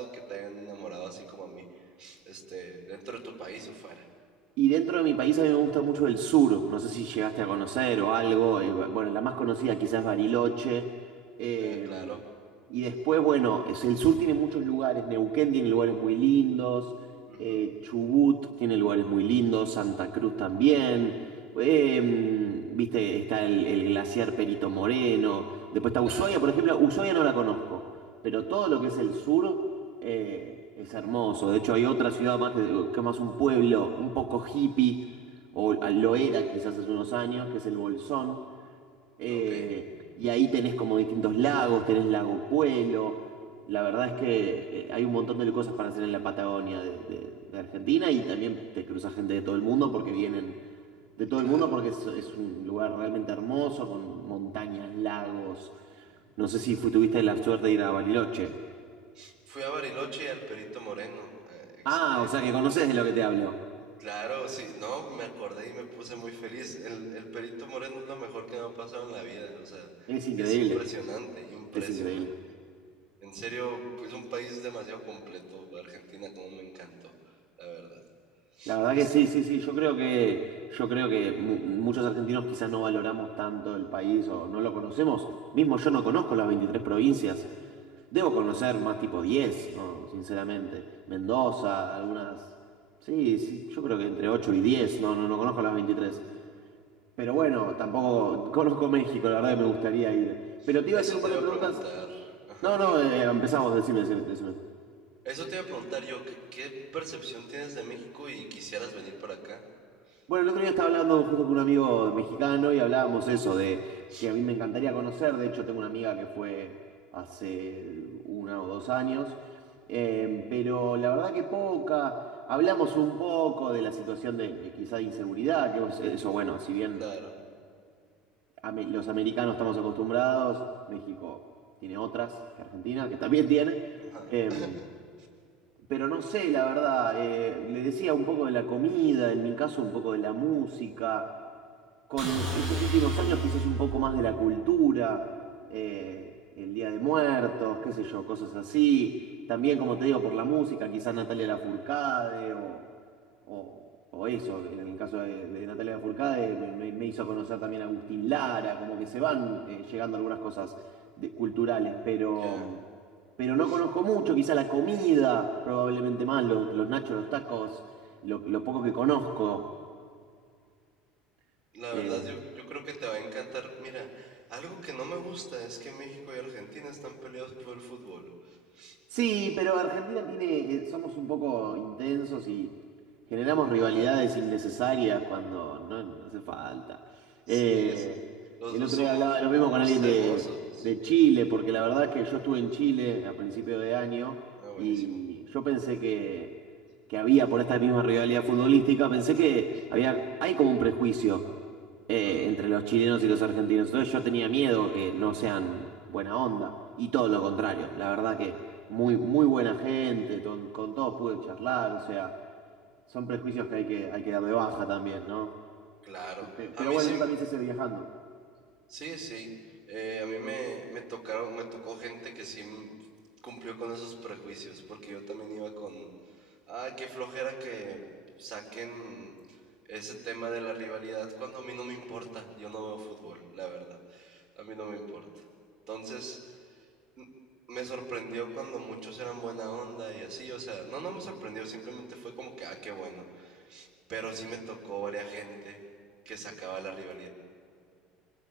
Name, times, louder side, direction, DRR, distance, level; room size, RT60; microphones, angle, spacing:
voice 1, 0.0-4.1 11.6-12.2 17.3-17.7 26.0-26.4 39.3-39.7 39.9-40.2 41.4-41.5 51.4-51.7 59.1-62.4 62.6-62.8 64.0-72.3 73.2-78.0 78.5-79.1 81.0-81.1 94.9-95.0 95.8-96.2 100.6-102.8 105.2-109.6 110.1-110.2 114.1-114.3 114.8-114.9 127.0-127.3 134.1-134.7 135.2-135.3 162.3-162.7 163.6-163.8 171.7-179.0 181.6-181.7 183.7-184.1 187.5-188.3 188.6-189.3 189.6-190.9 194.6-195.2 202.2-202.5 216.0-217.3 218.9-223.0 223.4-228.0 228.4-229.6 229.9-235.4 235.9-236.6 237.2-237.3 237.7-245.8 246.3-247.3, right 5 dB, 25° right, -1 dB, 4.2 m, -40 dB
voice 2, 4.6-10.9 11.4-12.2 12.7-16.9 17.4-27.8 28.2-29.6 30.0-35.1 35.5-38.5 39.2-39.8 40.2-43.2 43.7-50.5 51.2-56.1 56.4-58.5 61.8-63.6 70.1-70.8 71.7-72.3 78.7-85.3 85.5-87.4 88.1-92.5 93.0-96.2 97.2-100.4 100.7-101.7 102.6-104.5 110.3-116.7 117.1-119.3 119.9-122.2 122.5-127.0 128.6-130.6 130.9-131.4 131.8-133.8 134.3-134.8 135.9-141.3 142.1-145.2 145.7-149.2 149.5-152.9 153.5-153.8 154.1-160.7 161.2-162.8 163.4-167.8 168.2-169.6 171.9-172.2 179.1-182.7 183.3-187.0 187.5-188.2 188.7-190.4 190.8-194.4 194.8-196.5 197.1-201.4 202.1-208.6 208.9-212.3 213.1-215.5 216.6-218.0, right 9 dB, 55° right, 3 dB, 1.3 m, -28 dB
sound 1, 142.2-144.1, right 1 dB, 10° right, 5.9 m, -31 dB
25.5 x 23.5 x 9.1 m, 2.3 s
cardioid pair, 175°, 3 cm